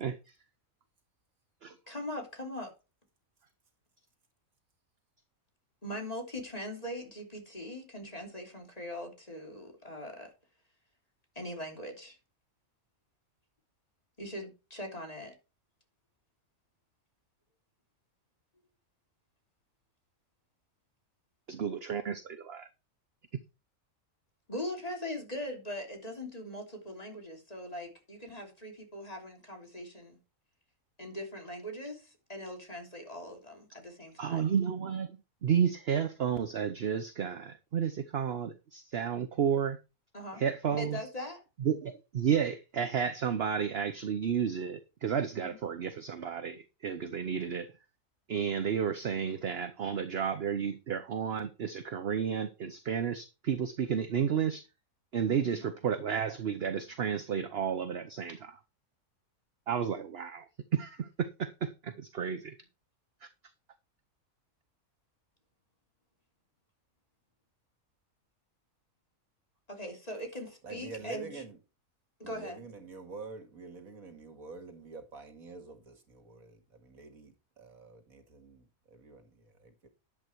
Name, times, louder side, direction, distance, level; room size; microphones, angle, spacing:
voice 1, 1.9-2.7 5.8-10.3 11.4-12.2 14.2-15.3 24.5-30.2 31.0-34.5 40.1-40.4 40.8-41.4 45.5-45.6 55.3-55.5 69.7-71.4 72.2-72.6, left 1 dB, 25° left, 3.4 m, -41 dB
voice 2, 21.5-22.7 34.2-35.1 35.4-39.8 40.3-41.0 41.6-47.7 48.3-54.6 55.1-58.6 59.7-60.5 60.7-62.5, right 7 dB, 50° right, 1.0 m, -32 dB
voice 3, 70.6-71.6 72.2-79.9, right 3 dB, 80° right, 2.5 m, -47 dB
11.0 x 8.2 x 4.6 m
omnidirectional pair, 1.5 m